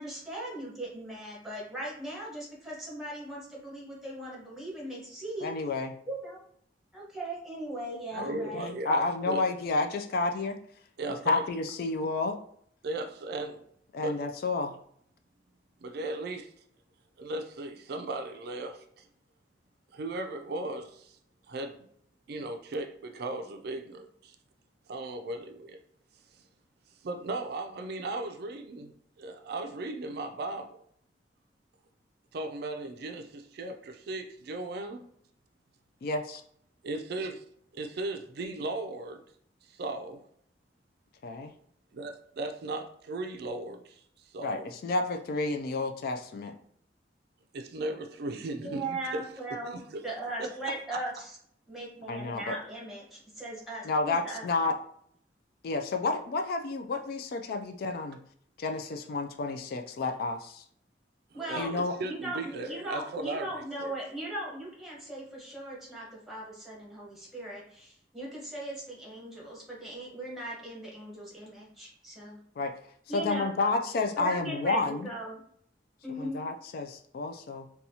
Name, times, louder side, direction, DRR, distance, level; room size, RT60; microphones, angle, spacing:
voice 1, 0.0-5.5 6.1-6.4 6.9-8.7 48.6-51.4 51.7-54.4 61.3-61.7 62.0-72.4 73.1-73.5 74.2-74.8 75.0-75.4 76.0-76.4, right 1 dB, ahead, -4 dB, 1.0 m, -39 dB
voice 2, 5.4-5.9 8.2-10.6 11.3-12.4 13.9-14.7 36.0-36.4 41.2-41.5 44.4-46.5 52.1-52.6 53.8-54.7 55.6-58.2 58.6-60.6 61.6-61.9 72.6-72.7 73.1-75.1 76.2-77.7, left 3 dB, 55° left, 6 dB, 0.3 m, -30 dB
voice 3, 8.1-9.4 11.0-11.4 12.8-13.6 14.0-14.2 15.8-16.5 17.2-19.1 19.9-21.1 21.5-21.7 22.3-24.4 24.9-25.8 27.0-30.8 32.3-35.0 36.8-37.4 37.7-39.2 39.7-40.2 41.9-44.0 44.3-44.7 47.5-49.2 49.5-50.0 50.4-50.5 50.9-51.0 61.3-63.9, right 2 dB, 60° right, 6 dB, 0.4 m, -37 dB
4.1 x 2.3 x 2.8 m, 0.64 s
head